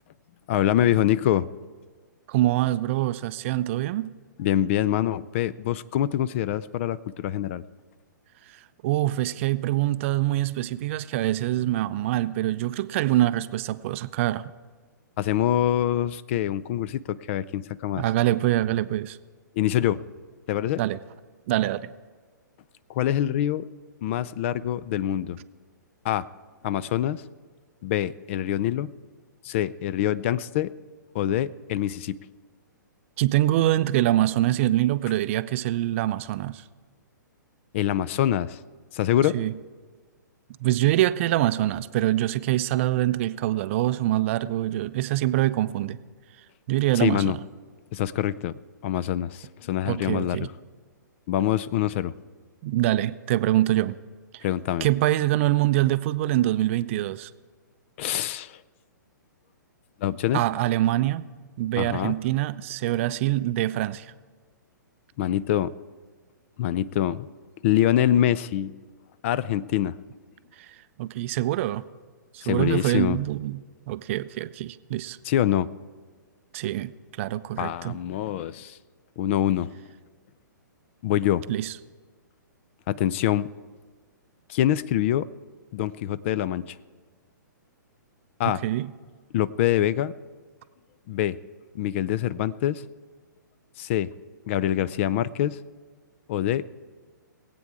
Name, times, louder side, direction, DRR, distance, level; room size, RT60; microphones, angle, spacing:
voice 1, 0.5-1.5 4.4-7.6 15.2-18.0 19.6-20.0 20.5-20.8 22.9-23.7 24.0-25.4 26.0-26.3 26.6-27.2 27.8-28.9 29.4-30.7 31.1-32.2 37.7-38.6 38.9-39.4 47.0-47.4 47.9-48.5 48.8-50.4 51.3-52.1 54.4-54.9 58.0-58.6 60.0-60.4 61.8-62.1 65.2-65.7 66.6-67.3 67.6-68.7 69.2-70.0 72.4-73.2 75.3-75.7 77.6-78.8 79.2-79.7 81.0-81.5 82.9-83.5 84.5-85.3 85.7-86.8 88.4-88.6 89.3-90.2 91.1-91.4 91.7-92.8 93.8-94.1 94.5-95.6 96.3-96.6, left 11 dB, 40° left, 18 dB, 0.4 m, -25 dB
voice 2, 2.3-4.1 8.5-14.5 18.0-19.2 20.8-21.0 21.5-21.9 33.2-36.6 39.3-39.5 40.6-46.0 46.7-47.4 49.8-50.5 52.6-54.0 54.3-54.4 54.8-57.3 60.3-61.2 61.6-64.1 70.6-71.8 72.3-75.2 76.5-76.9 77.2-78.0 81.5-81.7 88.6-88.9, right 14 dB, 40° right, 14 dB, 0.4 m, -24 dB
20.5 x 8.5 x 4.7 m, 1.5 s
hypercardioid pair, 125°, 10 cm